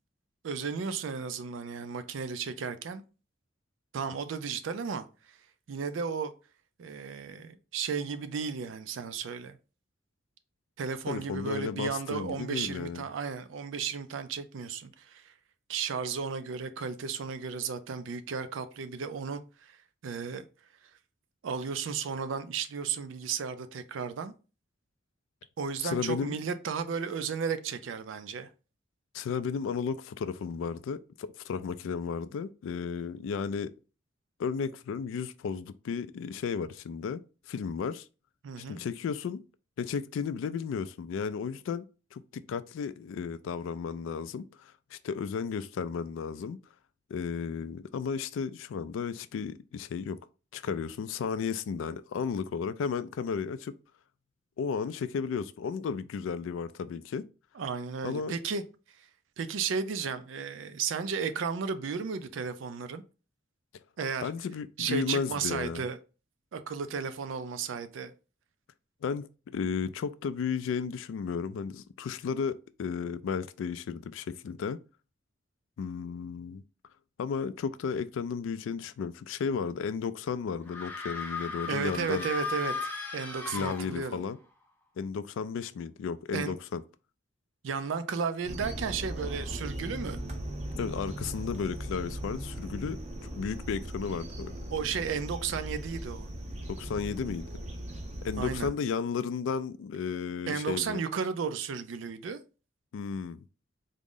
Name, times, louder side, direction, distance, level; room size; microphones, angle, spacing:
voice 1, 0.4-3.0 3.9-5.1 5.7-6.3 6.8-9.6 10.8-15.3 15.7-19.8 20.0-20.5 21.4-24.3 25.6-28.5 38.4-38.8 57.6-58.6 59.4-63.0 64.0-64.3 64.8-66.0 66.5-68.1 81.7-82.7 83.1-84.2 86.3-86.6 87.6-90.2 94.7-96.3 98.4-98.7 100.5-102.4, right 6 dB, 80° right, 0.4 m, -34 dB
voice 2, 11.1-13.1 25.8-26.4 29.1-33.7 34.4-37.2 37.5-38.1 38.7-39.4 39.8-41.9 42.1-46.6 47.1-50.3 50.5-53.7 54.6-57.3 58.0-58.3 64.2-65.8 69.0-74.8 75.8-76.6 77.2-82.3 83.5-84.4 85.0-86.8 90.7-94.6 96.7-97.5 98.2-101.0 102.9-103.4, left 6 dB, 80° left, 0.3 m, -34 dB
sound 1, 80.7-84.3, left 4 dB, 10° left, 0.5 m, -36 dB
sound 2, 88.4-98.7, right 1 dB, 35° right, 0.6 m, -38 dB
3.7 x 2.0 x 3.6 m
head